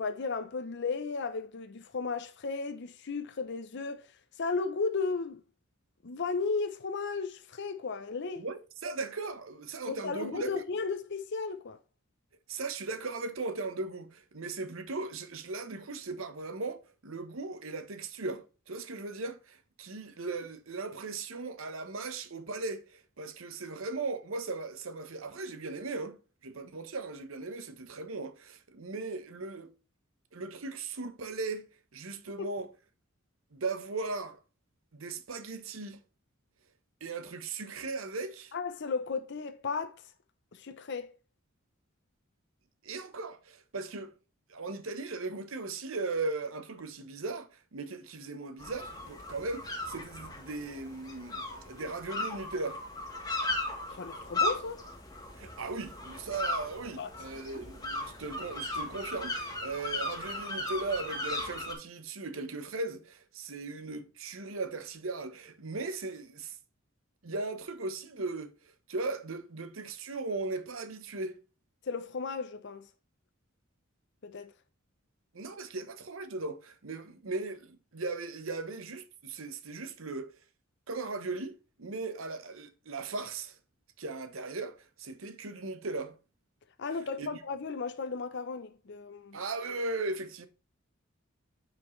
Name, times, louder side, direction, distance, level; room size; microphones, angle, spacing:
voice 1, 0.0-4.1 4.4-5.4 6.0-8.5 9.9-11.8 32.4-32.5 38.5-40.1 40.5-41.1 53.9-54.8 57.0-57.1 57.5-57.6 71.8-72.9 74.2-74.5 86.8-89.4, left 4 dB, 55° left, 0.6 m, -35 dB
voice 2, 8.4-10.6 12.5-29.7 30.3-32.7 33.5-34.4 34.9-36.0 37.0-38.5 42.8-44.1 44.5-52.8 55.3-66.6 67.2-68.5 68.9-71.4 75.3-80.3 80.9-83.6 84.0-86.1 87.2-87.4 89.3-90.5, right 3 dB, 75° right, 1.0 m, -38 dB
sound 1, 48.6-61.7, left 2 dB, 20° left, 2.8 m, -37 dB
9.6 x 5.1 x 3.1 m
head